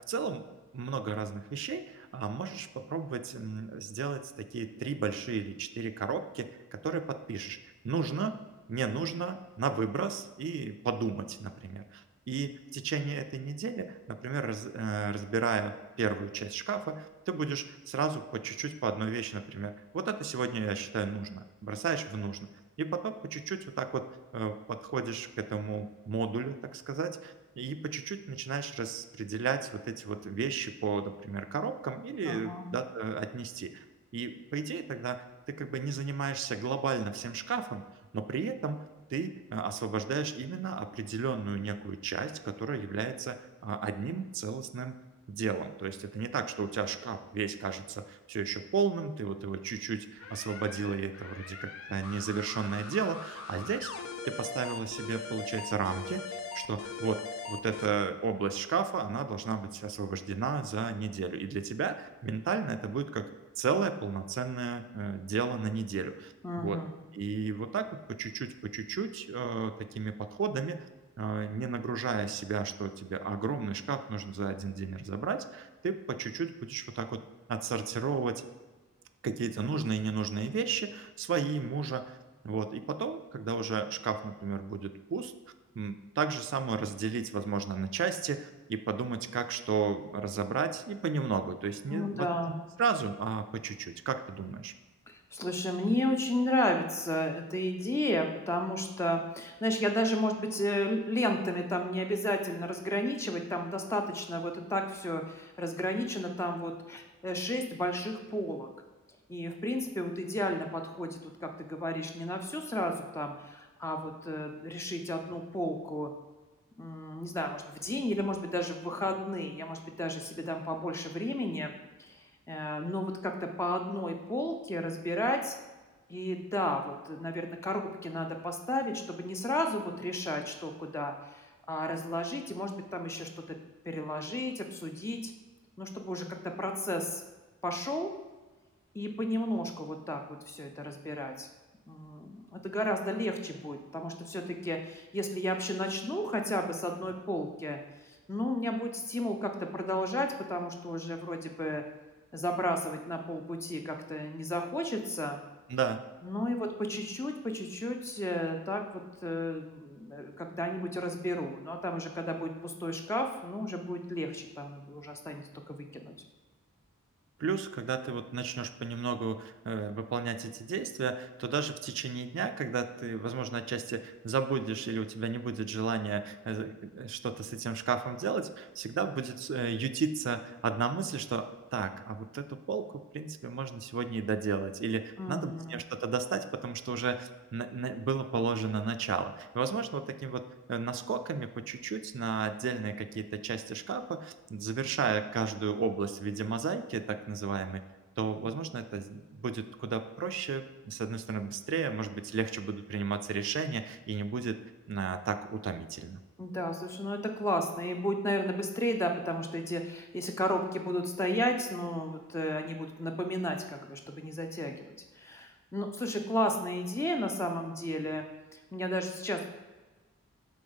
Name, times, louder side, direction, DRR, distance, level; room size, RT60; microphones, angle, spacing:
voice 1, 0.1-0.4 0.7-7.6 7.8-8.4 8.7-22.5 22.8-24.0 24.3-33.8 34.1-37.8 38.1-38.8 39.1-43.4 43.6-44.9 45.3-53.9 54.3-63.3 63.6-66.3 66.6-66.8 67.1-70.8 71.2-77.2 77.5-78.4 79.2-82.2 82.4-85.3 85.8-92.3 92.8-94.7 155.7-156.0 167.4-190.4 190.7-197.8 198.2-204.6 204.9-206.2, right 6 dB, 60° right, 11 dB, 0.3 m, -33 dB
voice 2, 32.3-32.7 66.4-66.9 91.9-92.6 95.1-108.7 109.3-116.1 116.8-121.7 122.0-125.5 126.1-133.6 133.8-135.3 135.8-137.2 137.6-138.1 138.9-141.5 141.9-151.8 152.3-155.4 156.2-166.1 185.2-185.8 206.4-214.7 215.2-218.2 218.5-219.5, equal, 15° left, 5 dB, 0.4 m, -33 dB
sound 1, 50.2-57.9, left 5 dB, 75° left, 0.5 m, -41 dB
5.1 x 3.9 x 5.3 m, 1.2 s
head